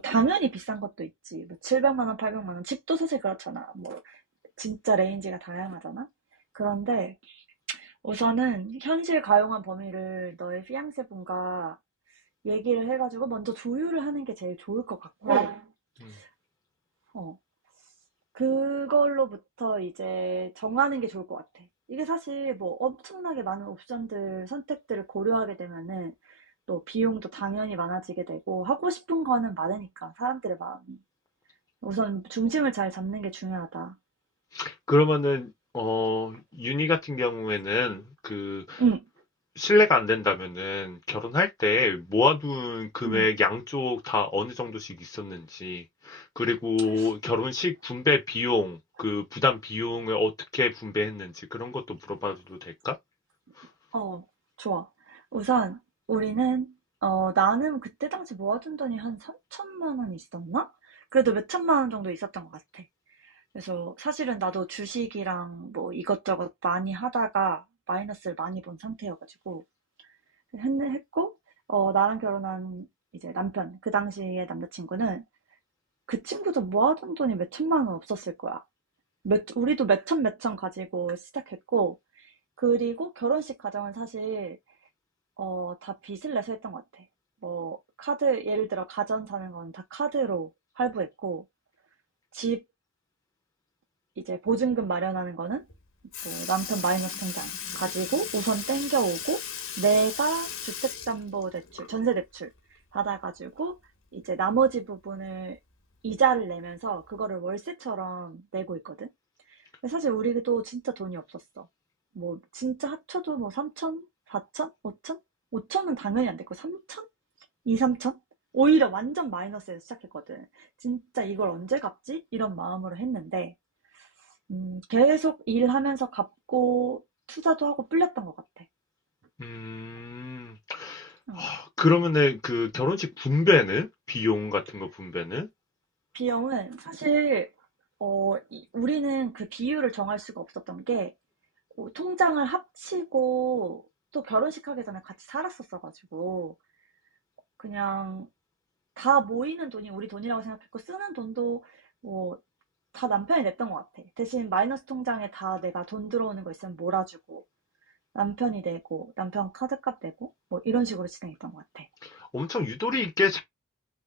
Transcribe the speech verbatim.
당연히 비싼 것도 있지. 뭐 칠백만 원, 팔백만 원. 집도 사실 그렇잖아. 뭐 진짜 레인지가 다양하잖아. 그런데 우선은 현실 가용한 범위를 너의 피앙세 분과 얘기를 해가지고 먼저 조율을 하는 게 제일 좋을 것 같고, 음. 어 그걸로부터 이제 정하는 게 좋을 것 같아. 이게 사실 뭐 엄청나게 많은 옵션들, 선택들을 고려하게 되면은 또 비용도 당연히 많아지게 되고, 하고 싶은 거는 많으니까 사람들의 마음이. 우선 중심을 잘 잡는 게 중요하다. 그러면은 어 윤희 같은 경우에는 그 응. 실례가 안 된다면은 결혼할 때 모아둔 금액 양쪽 다 어느 정도씩 있었는지, 그리고 결혼식 분배 비용, 그 부담 비용을 어떻게 분배했는지 그런 것도 물어봐도 될까? 어, 좋아. 우선 우리는 어 나는 그때 당시 모아둔 돈이 한 삼천만 원 있었나? 그래도 몇 천만 원 정도 있었던 것 같아. 그래서 사실은 나도 주식이랑 뭐 이것저것 많이 하다가 마이너스를 많이 본 상태여가지고 했고, 어 나랑 결혼한 이제 남편, 그 당시의 남자친구는 그 친구도 모아둔 돈이 몇 천만 원 없었을 거야. 몇, 우리도 몇 천 몇 천 가지고 시작했고, 그리고 결혼식 과정은 사실 어, 다 빚을 내서 했던 것 같아. 뭐 카드, 예를 들어 가전 사는 건 다 카드로 할부했고, 집 이제 보증금 마련하는 거는 뭐 남편 마이너스 통장 가지고 우선 땡겨오고, 내가 주택담보대출, 전세대출 받아가지고 이제 나머지 부분을 이자를 내면서 그거를 월세처럼 내고 있거든. 근데 사실 우리도 진짜 돈이 없었어. 뭐 진짜 합쳐도 뭐 삼천, 사천, 오천? 오천은 당연히 안 됐고 삼천? 이, 삼천? 오히려 완전 마이너스에서 시작했거든. 진짜 이걸 언제 갚지? 이런 마음으로 했는데 음, 계속 일하면서 갚고 투자도 하고 불렸던 것 같아. 음, 어. 그러면은 그 결혼식 분배는? 비용 같은 거 분배는? 비용은 사실 어, 이- 우리는 그 비율을 정할 수가 없었던 게 어, 통장을 합치고 또 결혼식 하기 전에 같이 살았었어가지고 그냥 다 모이는 돈이 우리 돈이라고 생각했고, 쓰는 돈도 뭐 다 남편이 냈던 것 같아. 대신 마이너스 통장에 다 내가 돈 들어오는 거 있으면 몰아주고 남편이 내고 남편 카드값 내고 뭐 이런 식으로 진행했던 것 같아. 엄청 유도리 있게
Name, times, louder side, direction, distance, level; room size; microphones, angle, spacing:
voice 1, 0.0-4.2 4.6-6.1 6.5-7.4 7.7-11.8 12.4-15.6 16.0-16.3 17.1-17.4 18.3-31.0 31.8-33.9 38.8-39.0 43.1-43.3 46.9-47.1 53.9-54.2 54.6-55.8 56.1-56.7 57.0-62.9 63.2-69.2 69.5-69.6 70.5-71.3 71.7-72.9 73.2-75.2 76.1-78.6 79.2-82.3 82.6-84.6 85.4-87.0 87.4-90.5 90.8-91.4 92.3-92.6 94.3-95.6 96.2-99.4 99.8-102.5 102.9-103.7 104.1-105.6 106.0-109.1 109.5-111.2 111.6-111.7 112.2-115.2 115.5-117.1 117.7-118.2 118.5-123.5 123.9-124.1 124.5-127.0 127.3-128.6 131.3-131.4 136.1-137.5 138.0-141.1 141.8-143.8 144.1-146.5 147.6-148.3 149.0-151.7 152.0-152.4 152.9-157.4 158.1-161.9, right 5 dB, 70° right, 0.5 m, -28 dB
voice 2, 34.5-38.8 39.6-52.9 129.4-135.5 162.0-163.4, left 3 dB, 20° left, 0.5 m, -27 dB
Sink (filling or washing) / Liquid, 95.7-95.8 96.1-102.2 102.6-102.7 104.2-104.3 105.3-105.4 106.2-106.4 107.2-107.3, left 8 dB, 85° left, 1.1 m, -37 dB
3.6 x 3.0 x 2.3 m
head